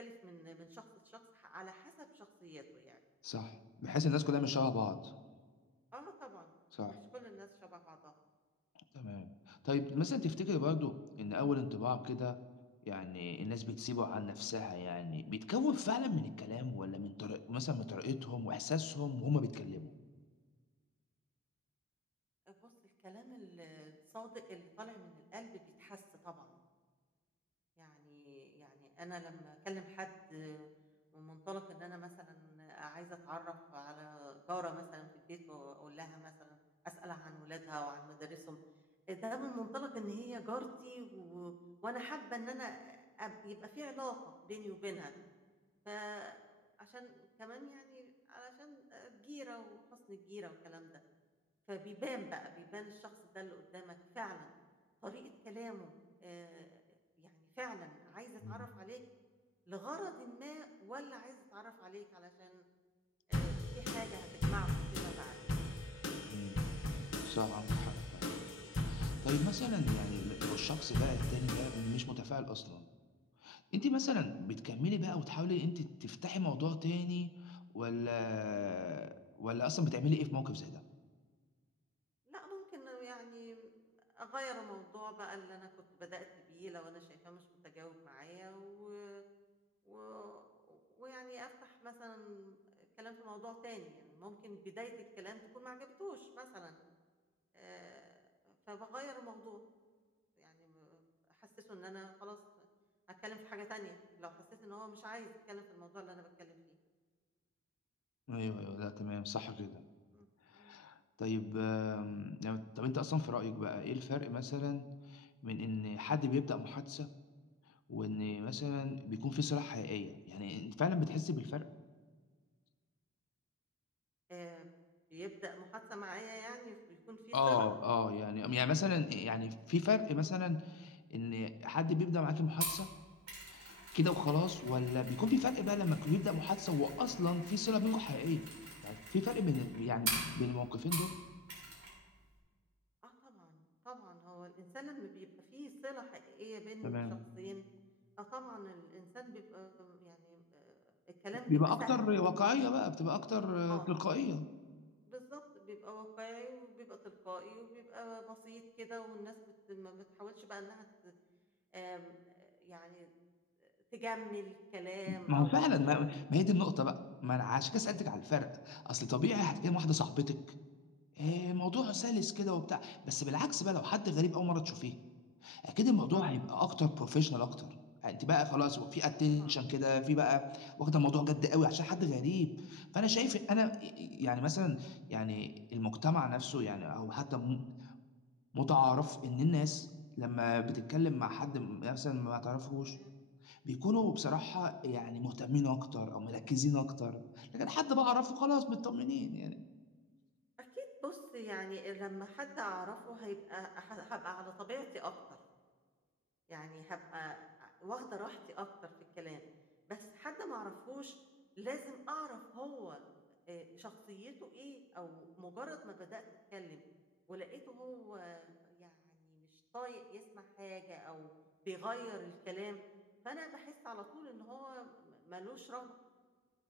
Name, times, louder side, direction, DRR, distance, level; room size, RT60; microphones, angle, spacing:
voice 1, 0.0-3.0 4.4-4.6 5.9-6.5 6.8-8.1 22.5-22.7 23.0-26.6 27.8-30.7 31.1-36.6 36.8-38.6 39.1-41.5 41.8-45.1 45.8-46.4 46.8-49.8 50.1-50.9 51.7-54.5 55.0-55.9 56.2-59.0 59.7-62.6 63.3-65.4 73.8-73.9 82.3-83.7 84.1-85.7 86.0-89.2 89.8-96.8 97.5-98.1 98.4-99.6 100.4-101.0 101.3-102.7 103.2-106.8 110.1-110.8 124.3-124.7 125.1-127.7 130.2-130.3 143.0-147.0 147.4-147.6 148.2-151.9 153.7-153.9 155.1-159.4 159.7-161.1 161.7-163.1 163.6-166.1 167.9-168.0 169.4-169.6 171.4-171.6 176.1-176.3 179.3-179.5 192.9-193.1 200.6-205.4 206.5-209.4 209.9-211.2 211.6-213.0 213.5-216.2 216.5-216.8 217.3-221.3 221.6-222.8 223.2-225.9, equal, 10° right, 5 dB, 0.8 m, -49 dB
voice 2, 3.2-3.6 3.8-5.1 6.8-7.0 8.9-12.4 12.9-19.9 58.4-58.7 66.3-66.6 67.2-68.3 68.8-72.8 73.4-80.8 108.3-109.8 110.6-114.8 115.1-117.1 117.9-121.6 127.3-132.9 133.5-138.4 138.8-141.1 146.8-147.1 151.5-154.5 165.1-166.9 167.2-170.4 171.2-174.9 175.4-177.7 178.0-187.9 188.5-189.9 190.2-193.0 193.4-199.5, left 5 dB, 85° left, 12 dB, 0.5 m, -35 dB
sound 1, 63.3-72.0, left 1 dB, 60° left, 1.1 m, -39 dB
Mechanisms, 132.6-141.2 141.5-142.0 142.2-142.3, right 2 dB, 80° right, 3.7 m, -44 dB
14.0 x 10.5 x 3.4 m, 1.5 s
head